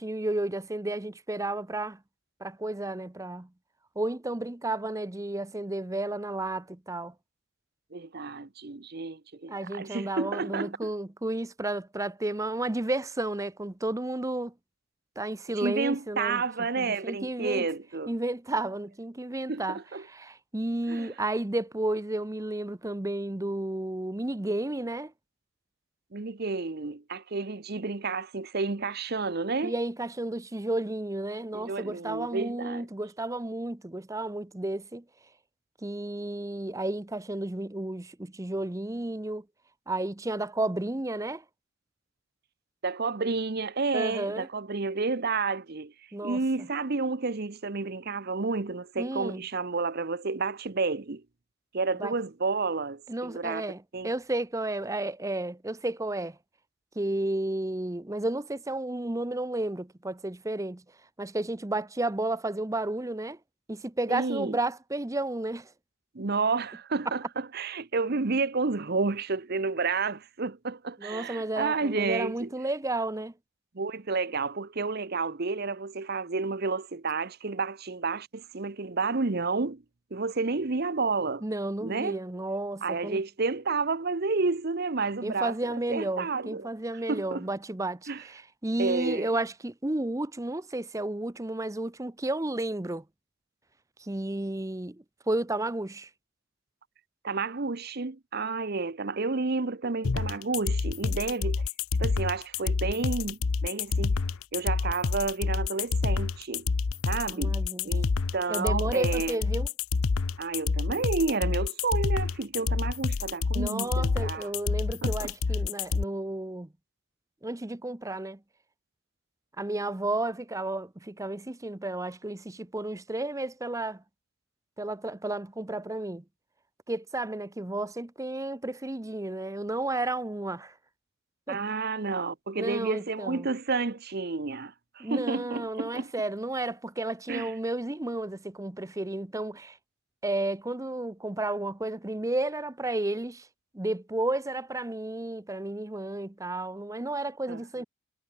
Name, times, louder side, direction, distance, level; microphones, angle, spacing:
voice 1, 0.0-2.0 2.4-3.5 4.0-7.1 9.5-14.5 15.2-16.4 16.8-17.7 18.1-25.1 29.6-35.0 35.8-39.4 39.9-41.4 43.9-44.5 46.1-46.4 49.0-49.4 52.0-52.1 53.1-56.4 57.0-60.8 61.2-63.4 63.7-65.7 71.0-73.3 81.4-83.2 85.2-93.0 94.0-96.1 107.3-107.9 108.5-109.7 113.5-116.7 117.4-118.4 119.6-124.0 124.8-126.2 126.9-130.7 131.5-131.6 132.6-133.5 135.0-139.8 140.2-143.5 143.7-147.9, right 2 dB, 15° right, 0.6 m, -32 dB
voice 2, 7.9-10.7 15.6-18.1 19.5-20.0 20.9-21.1 26.1-29.7 31.5-32.8 42.8-45.9 46.2-51.2 51.7-53.7 53.9-54.1 64.1-64.6 66.1-72.5 73.7-79.8 80.1-81.4 81.8-82.2 82.8-86.7 87.1-87.5 88.1-88.2 88.8-89.3 97.2-101.6 102.0-104.2 104.5-106.7 107.1-107.6 107.8-109.4 110.4-114.5 115.0-115.3 131.5-136.1 137.3-137.5 147.5-147.6, right 4 dB, 45° right, 0.8 m, -30 dB
sound 1, 100.0-116.0, left 4 dB, 70° left, 0.6 m, -28 dB
head